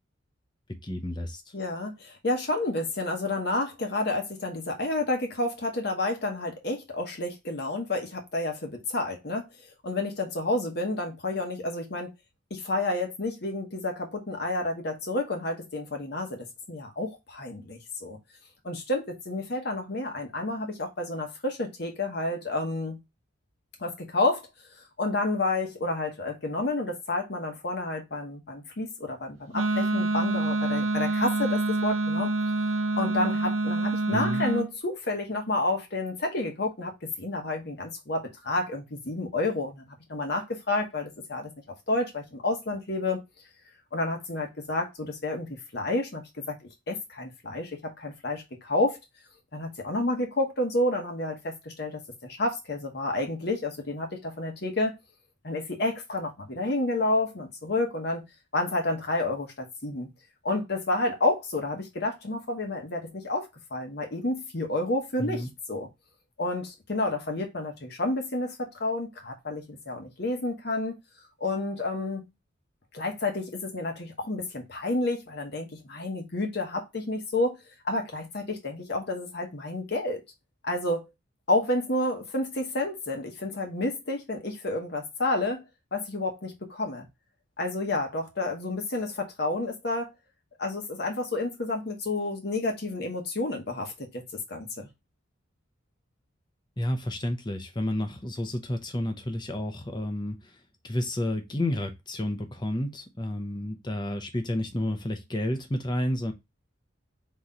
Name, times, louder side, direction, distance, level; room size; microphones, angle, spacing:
voice 1, 0.8-1.4 34.1-34.4 65.2-65.5 96.8-100.5 100.8-106.3, left 1 dB, 20° left, 0.7 m, -30 dB
voice 2, 1.5-9.5 9.8-12.1 12.5-18.2 18.6-23.0 23.8-24.5 25.0-32.3 33.0-41.5 41.9-43.2 43.9-46.6 46.9-49.0 49.5-55.0 55.4-58.2 58.5-60.1 60.4-65.9 66.4-70.9 71.4-72.2 72.9-77.6 77.8-80.2 80.6-81.1 81.5-87.1 87.6-90.1 90.6-94.2 94.5-94.9, left 2 dB, 50° left, 1.0 m, -30 dB
Wind instrument woodwind instrument, 29.5-34.7, right 2 dB, 75° right, 0.7 m, -27 dB
3.8 x 3.1 x 4.1 m
head